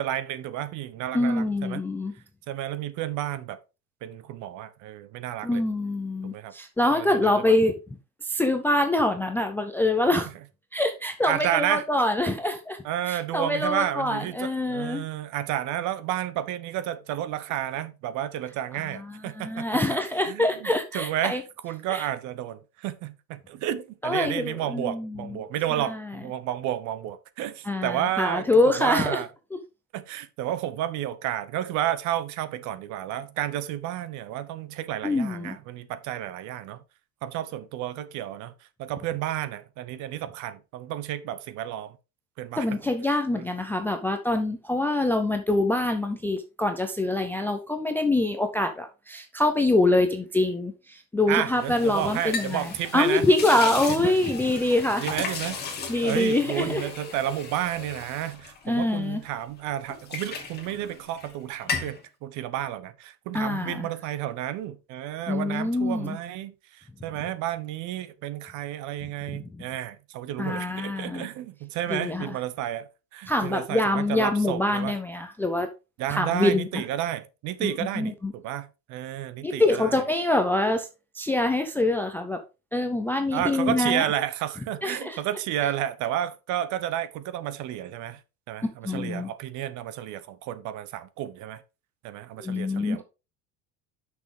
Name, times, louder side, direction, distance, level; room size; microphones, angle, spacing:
voice 1, 0.0-1.8 2.5-3.6 4.0-5.6 6.2-6.5 6.9-7.5 10.2-10.3 11.3-11.8 12.8-19.7 20.3-29.3 29.9-36.8 37.2-38.5 38.8-41.9 42.4-42.8 43.3-43.4 51.3-53.3 53.9-54.2 55.0-55.6 56.0-75.0 76.0-80.0 83.3-88.2 88.5-91.6 92.0-93.0, right 12 dB, 45° right, 0.9 m, -31 dB
voice 2, 1.1-2.1 5.4-7.7 8.3-10.3 10.7-12.8 13.1-15.0 18.9-21.4 21.9-22.1 24.0-25.4 25.9-26.2 27.7-29.2 35.0-35.6 42.6-55.0 55.9-56.9 58.7-59.2 63.3-63.9 65.3-66.2 70.4-71.3 71.9-72.4 73.3-75.7 76.1-76.7 77.6-77.7 78.0-78.3 79.4-80.9 81.1-82.4 82.7-84.1 84.8-85.2 88.8-89.3 92.4-93.0, left 2 dB, 5° left, 0.4 m, -25 dB
sound 1, 51.5-59.3 59.7-61.3 61.6-62.0, left 5 dB, 25° left, 2.3 m, -36 dB
9.1 x 6.3 x 3.7 m
cardioid pair, 170°, 40 cm